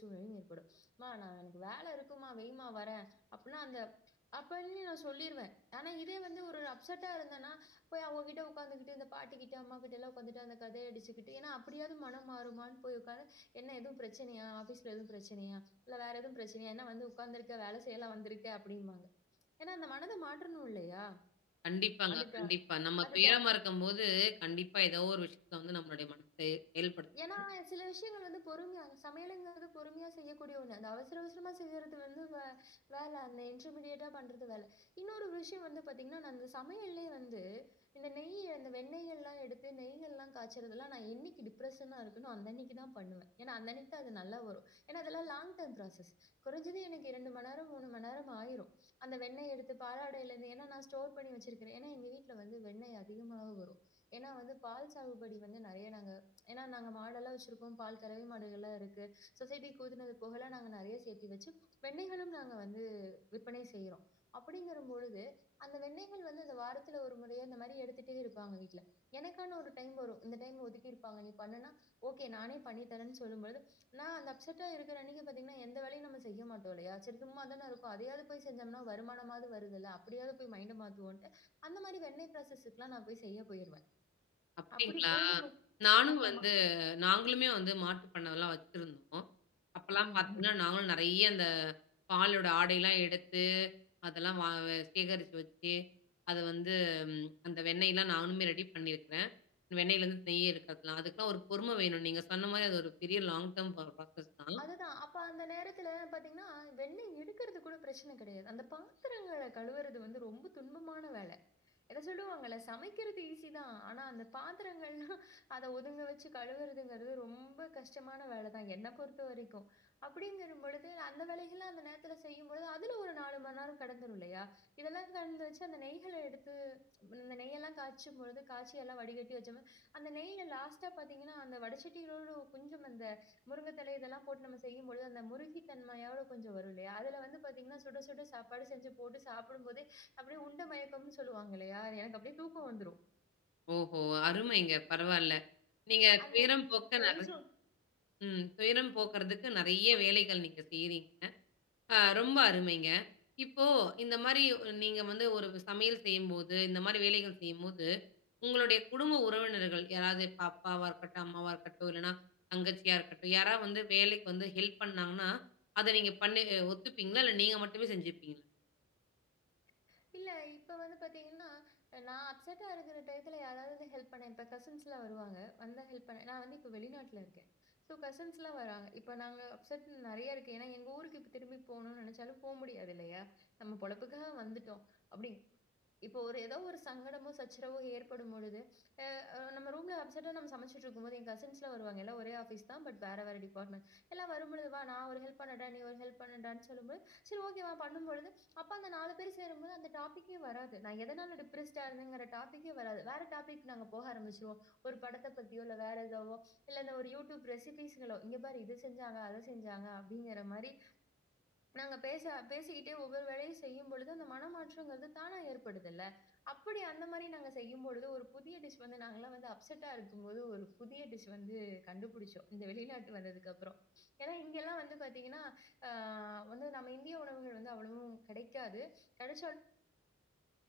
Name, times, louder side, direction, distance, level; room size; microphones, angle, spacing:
voice 1, 0.0-3.9 4.3-19.1 19.6-21.2 22.1-22.5 23.0-23.5 27.1-37.6 37.9-53.7 54.1-56.2 56.5-61.5 61.8-64.0 64.3-65.3 65.6-68.8 69.1-71.7 72.0-83.8 84.7-85.5 86.1-86.4 90.0-90.5 104.6-111.4 111.9-142.9 146.2-146.5 147.0-147.4 169.9-177.4 177.9-184.8 185.1-185.4 186.0-210.9 211.7-216.1 216.5-229.5, left 2 dB, 15° left, 0.8 m, -48 dB
voice 2, 21.6-27.1 84.8-85.4 85.8-89.3 89.9-91.7 92.1-93.7 94.0-95.9 96.3-99.3 99.7-103.9 104.2-104.6 143.7-145.4 145.9-147.3 148.2-151.3 151.9-153.1 153.4-158.0 158.4-162.2 162.5-165.4 165.8-168.4, left 9 dB, 85° left, 0.4 m, -34 dB
12.0 x 12.0 x 5.7 m
head